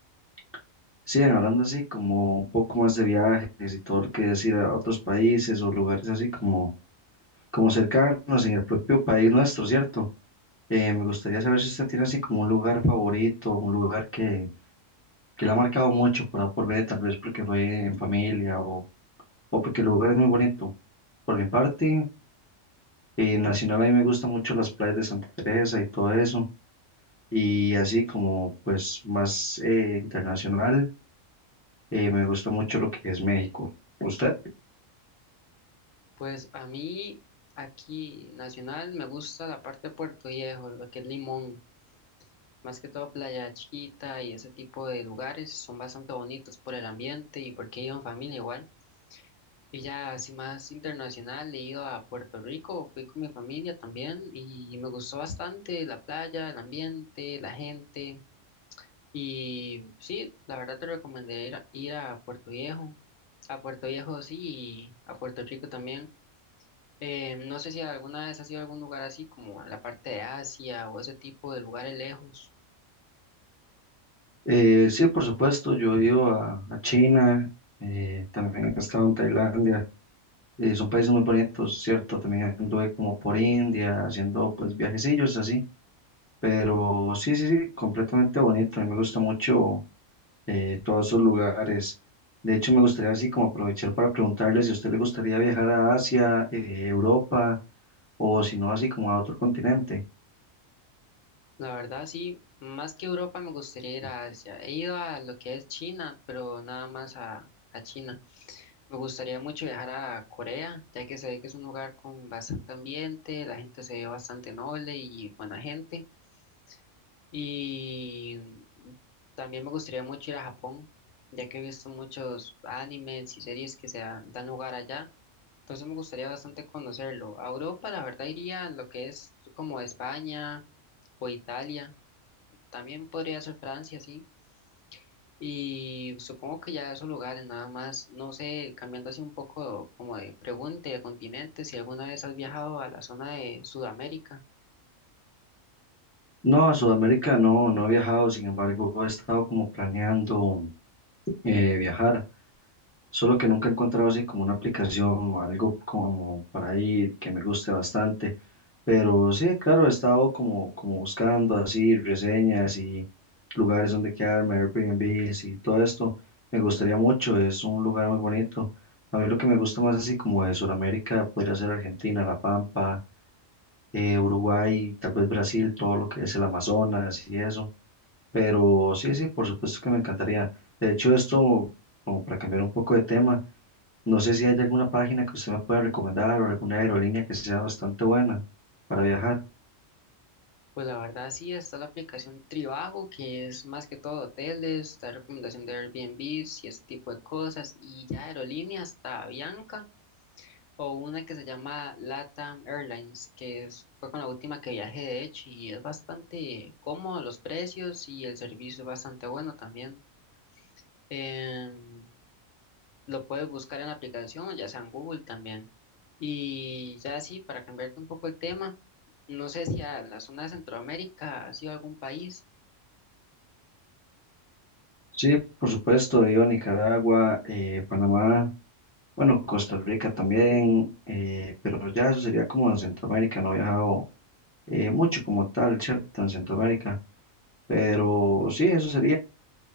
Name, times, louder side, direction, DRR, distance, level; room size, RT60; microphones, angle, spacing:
voice 1, 1.1-6.7 7.5-10.0 10.7-14.5 15.4-18.8 19.5-20.7 21.3-22.1 23.2-26.4 27.3-30.9 31.9-33.7 34.0-34.3 74.5-77.5 77.8-79.8 80.6-85.6 86.4-89.8 90.5-91.9 92.4-97.6 98.2-100.0 146.4-150.7 151.4-152.2 153.1-158.3 158.9-163.0 163.5-166.1 166.5-168.6 169.1-173.0 173.9-177.7 178.3-180.4 180.8-181.7 182.1-183.4 184.1-188.4 188.9-189.4 225.1-228.5 229.2-234.0 234.7-236.9 237.7-239.1, left 1 dB, 20° left, -5 dB, 0.4 m, -24 dB
voice 2, 36.2-37.1 37.6-41.6 42.6-48.6 49.1-49.3 49.7-58.2 58.8-58.9 59.1-62.9 63.5-66.1 67.0-72.5 101.6-107.5 107.7-116.0 116.7-116.8 117.3-118.9 119.4-120.9 121.3-125.1 125.7-129.3 129.6-130.6 131.2-131.9 132.7-134.2 134.9-135.0 135.4-144.4 190.8-199.8 200.4-210.0 211.1-212.1 213.1-215.7 216.2-218.7 219.3-222.4, left 5 dB, 70° left, 6 dB, 1.0 m, -37 dB
2.5 x 2.2 x 2.3 m, 0.27 s
omnidirectional pair, 1.4 m